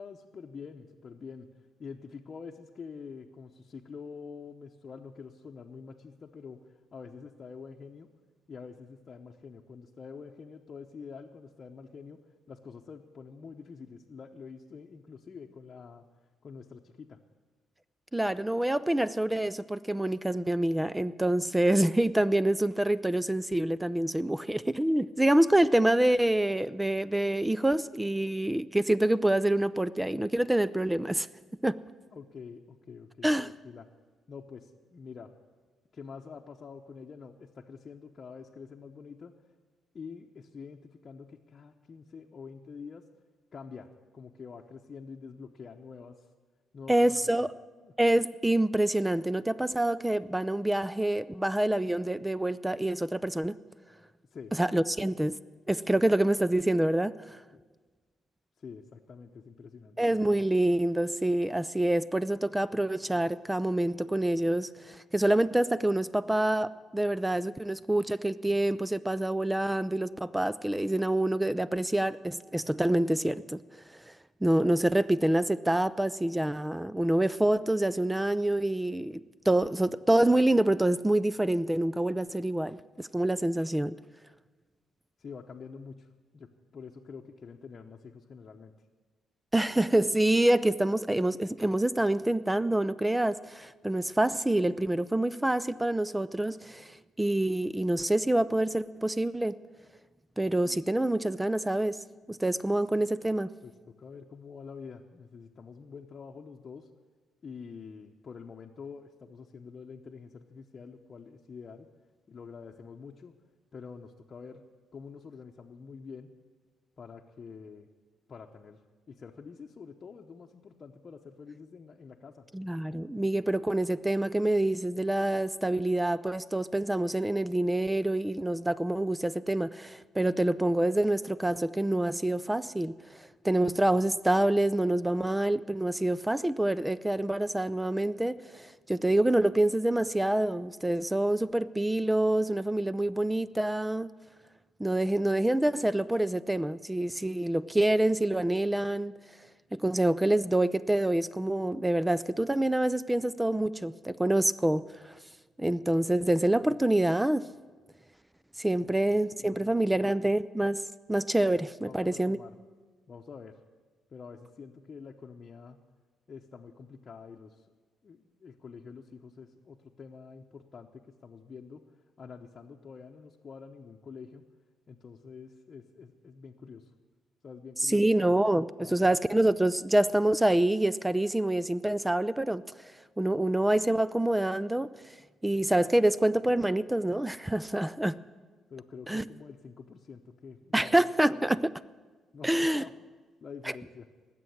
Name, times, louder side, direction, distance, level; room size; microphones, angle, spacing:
voice 1, 0.0-1.5 1.8-8.1 8.5-12.2 12.5-16.1 16.4-17.2 32.1-33.3 33.6-33.9 34.3-35.3 35.9-39.4 39.9-43.1 43.5-46.3 46.7-47.5 47.8-47.9 54.3-54.5 58.6-60.0 85.2-88.7 103.6-103.7 104.0-106.9 107.4-111.9 112.3-113.4 113.7-114.6 114.9-116.3 117.0-117.9 118.3-118.8 119.1-122.5 158.8-158.9 159.4-160.1 161.9-162.5 163.1-163.6 164.1-165.8 166.3-167.6 168.0-171.8 172.2-174.4 174.9-176.9 177.4-178.4 178.8-179.0 188.7-191.0 192.3-192.9 193.4-194.1, left 5 dB, 45° left, 0.9 m, -46 dB
voice 2, 18.1-31.3 31.6-31.8 33.2-33.5 46.9-47.5 48.0-53.6 54.6-55.4 55.7-57.4 60.0-73.6 74.4-84.0 89.5-99.6 100.4-102.0 102.3-103.5 122.5-144.1 144.8-149.1 149.7-155.1 155.6-157.5 158.6-160.8 161.1-162.4 177.8-182.6 183.2-184.9 185.4-188.2 189.1-189.3 190.7-191.7 192.4-192.8, right 1 dB, 10° right, 0.4 m, -26 dB
19.0 x 7.7 x 9.5 m
cardioid pair, 90°, 0 cm